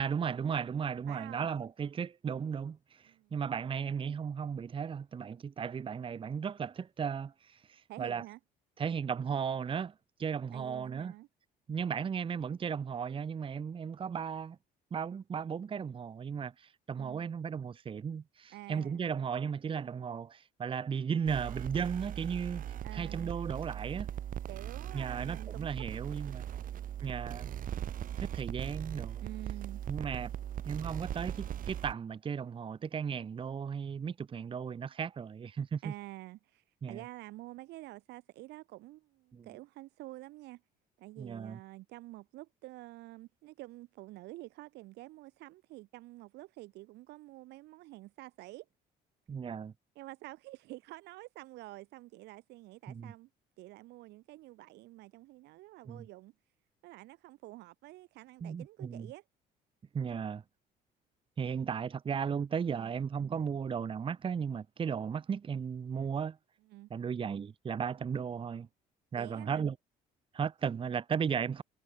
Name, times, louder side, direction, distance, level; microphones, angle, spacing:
voice 1, 0.0-8.2 8.8-9.9 10.2-11.1 11.7-14.6 14.9-22.6 22.9-24.1 24.9-26.4 27.0-27.5 28.2-29.2 29.9-30.3 30.7-35.9 36.8-37.0 39.3-39.5 41.2-41.6 49.3-49.7 52.9-53.1 55.9-56.1 58.4-59.1 59.9-60.4 61.4-66.4 66.9-68.7 69.1-69.7 70.3-71.6, right 7 dB, 30° right, 0.9 m, -35 dB
voice 2, 1.1-1.5 3.1-3.4 7.9-8.4 10.5-11.3 17.0-17.3 18.5-19.0 22.8-23.3 24.5-25.7 26.6-27.0 29.2-29.8 35.8-40.6 41.0-48.7 50.0-53.3 53.6-56.3 56.8-59.2 61.4-61.6 66.6-66.9 69.2-69.6, right 18 dB, 85° right, 1.9 m, -49 dB
Phone Circuitry, 21.3-31.9, right 10 dB, 55° right, 2.0 m, -39 dB
cardioid pair, 110°, 17 cm